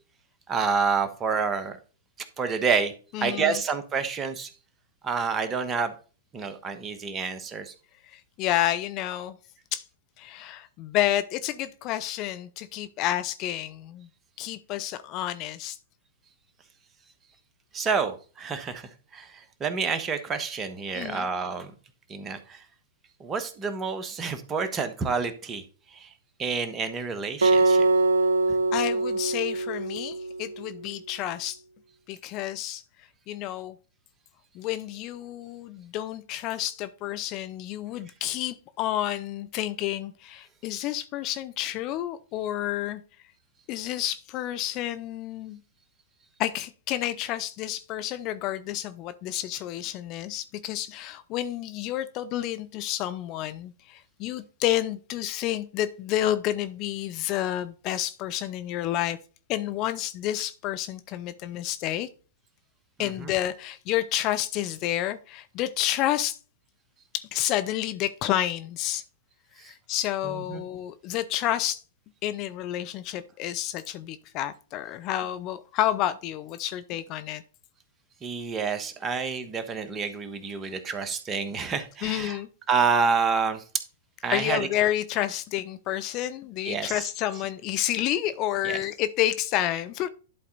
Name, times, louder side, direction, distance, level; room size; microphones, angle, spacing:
voice 1, 0.5-1.8 2.4-2.9 3.2-4.5 5.0-5.9 6.3-7.7 17.7-18.8 19.1-21.7 22.1-22.6 23.2-25.6 25.9-26.1 26.4-27.9 63.0-63.3 69.6-69.7 70.2-70.6 78.2-82.4 82.7-83.6 84.2-84.7 86.6-87.0 88.6-88.8, right 5 dB, 25° right, 1.2 m, -28 dB
voice 2, 3.1-3.6 8.1-9.4 9.7-9.8 10.2-14.1 14.4-15.8 20.9-21.3 28.7-31.6 32.1-32.8 33.3-33.8 34.5-43.0 43.7-45.6 46.4-59.2 59.5-62.1 63.0-66.4 67.1-69.0 69.6-71.8 72.2-77.4 82.0-82.5 84.3-90.1, left 13 dB, 40° left, 0.5 m, -30 dB
Acoustic guitar, 27.4-30.7, right 3 dB, 80° right, 0.6 m, -23 dB
11.0 x 4.2 x 4.0 m
figure-of-eight pair, 105°, 0 cm